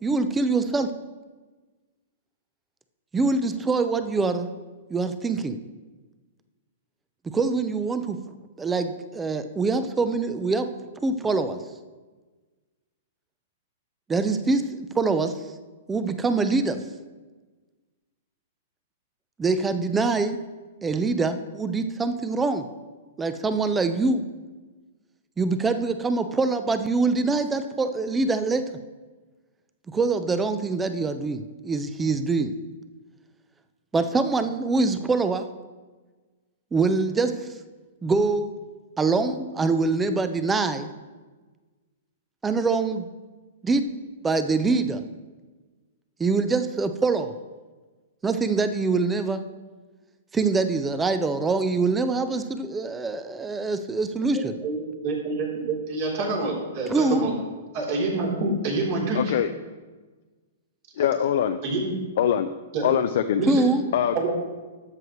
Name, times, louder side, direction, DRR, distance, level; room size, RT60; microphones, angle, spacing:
voice 1, 0.0-0.9 3.1-4.5 4.9-5.6 7.3-8.2 8.6-10.7 11.0-11.6 14.1-15.3 15.9-16.8 19.4-20.4 20.8-22.6 23.2-24.2 25.4-28.6 29.9-32.5 33.9-35.5 36.7-37.5 38.0-38.5 39.0-40.9 42.4-43.1 43.6-43.8 44.2-45.0 46.2-47.3 48.2-49.4 50.3-54.5 56.9-57.3 63.5-63.8, right 3 dB, 15° right, 10 dB, 0.6 m, -24 dB
voice 2, 54.6-57.3 57.7-59.3 61.0-61.1 61.6-61.9 62.7-62.9 63.4-63.6 64.1-64.4, right 3 dB, 50° right, -3 dB, 3.3 m, -27 dB
voice 3, 59.1-59.5 61.0-61.6 62.2-62.5 62.8-63.4 63.9-64.2, left 9 dB, 65° left, 8 dB, 0.5 m, -22 dB
12.5 x 7.8 x 3.1 m, 1.3 s
hypercardioid pair, 120°, 0 cm